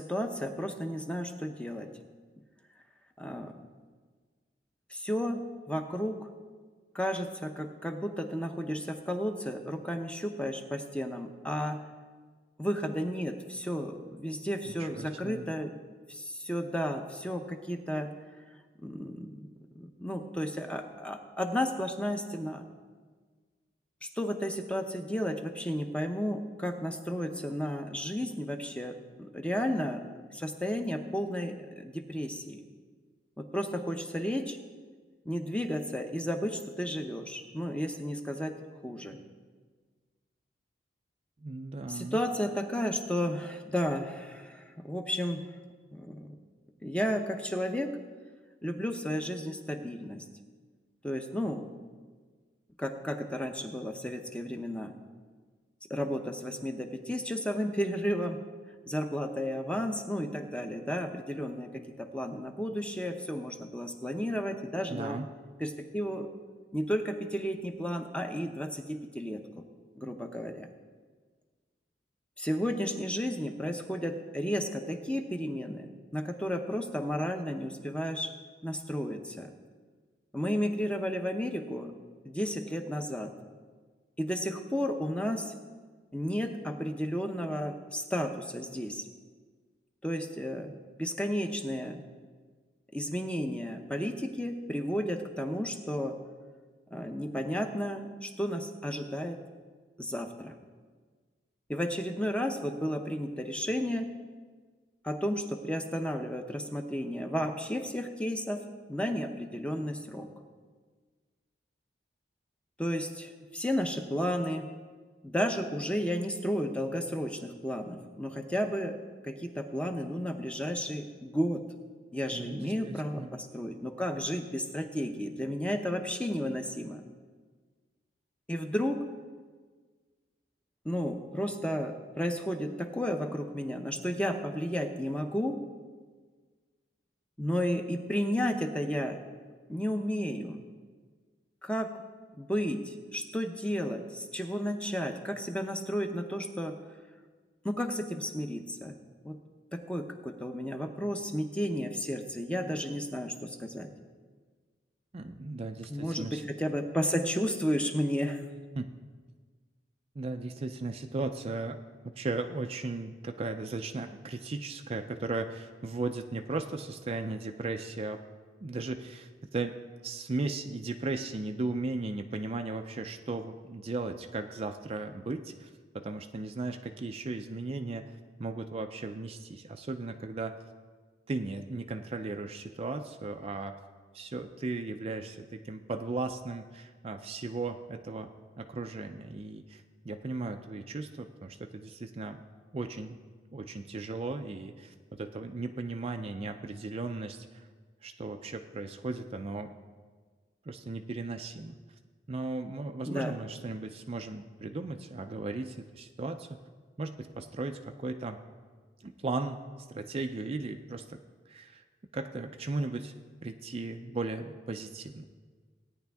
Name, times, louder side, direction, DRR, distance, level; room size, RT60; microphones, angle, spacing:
voice 1, 0.0-1.9 3.2-3.6 4.9-5.4 5.7-6.3 6.9-11.8 12.6-15.8 16.1-18.1 18.8-19.5 19.7-22.6 24.2-30.0 30.3-32.6 33.4-34.6 35.3-38.6 38.8-39.2 41.9-45.5 45.9-46.4 46.8-48.0 48.6-50.3 51.0-51.7 52.8-54.9 55.9-58.4 58.9-65.2 65.6-66.3 66.7-69.6 70.0-70.7 72.4-78.3 78.6-79.5 80.3-81.9 82.2-83.3 84.2-85.5 86.1-89.1 90.0-90.7 91.0-92.0 92.9-96.2 96.9-99.4 100.0-100.5 101.7-104.1 105.0-110.3 112.8-114.7 115.2-119.0 119.2-121.6 122.1-127.0 128.5-129.1 130.8-135.6 137.4-139.2 139.7-140.6 141.6-142.0 142.3-146.8 147.6-149.0 149.2-149.4 149.7-153.9 155.9-158.4 203.1-203.3, equal, 5° left, 5 dB, 0.7 m, -33 dB
voice 2, 14.7-15.4 41.4-42.2 64.9-65.3 122.3-123.3 155.1-156.4 158.8-158.9 160.2-161.8 162.2-168.2 168.6-169.8 170.0-175.7 175.9-180.5 181.3-183.8 184.1-188.3 188.6-192.4 192.7-193.2 193.5-197.7 198.0-199.7 200.7-201.8 202.3-206.6 207.0-208.4 209.0-211.2 211.5-211.8 212.1-213.1 213.4-215.2, right 3 dB, 35° right, 6 dB, 0.4 m, -36 dB
16.5 x 9.5 x 3.5 m, 1.5 s
head